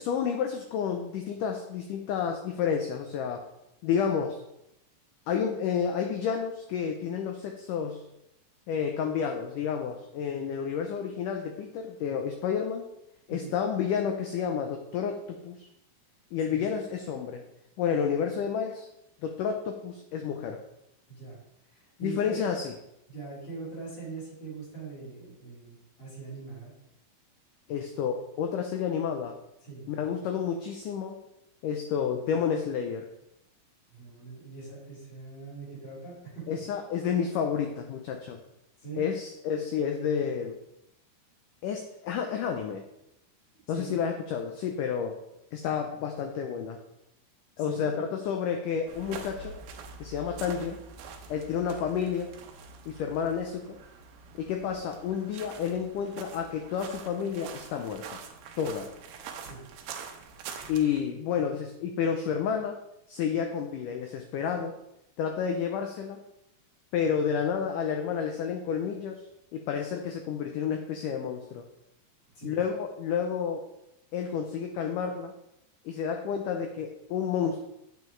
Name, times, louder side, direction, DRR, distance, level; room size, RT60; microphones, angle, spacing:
voice 1, 0.0-3.5 3.8-4.4 5.3-8.0 8.7-12.9 13.3-15.7 16.3-17.4 17.8-18.9 19.2-20.6 22.0-22.7 27.7-29.4 29.9-31.2 31.6-33.1 36.5-38.4 39.0-40.6 41.6-42.8 43.7-45.2 45.5-46.8 47.6-49.6 50.0-50.8 51.3-52.3 52.9-53.8 54.4-58.2 58.6-58.9 60.7-62.8 63.1-64.8 65.2-66.2 66.9-69.2 69.5-71.7 72.4-73.6 74.1-75.3 75.9-77.6, left 7 dB, 75° left, 4 dB, 1.9 m, -30 dB
voice 2, 21.7-22.4 23.1-26.7 29.6-29.9 33.9-36.6 38.8-39.0 43.5-43.9 47.6-48.1 59.4-59.6 72.3-72.6, right 4 dB, 45° left, -8 dB, 5.0 m, -42 dB
sound 1, 48.9-61.0, right 6 dB, 85° right, 2.9 m, -45 dB
9.3 x 8.2 x 3.2 m, 0.82 s
omnidirectional pair, 4.5 m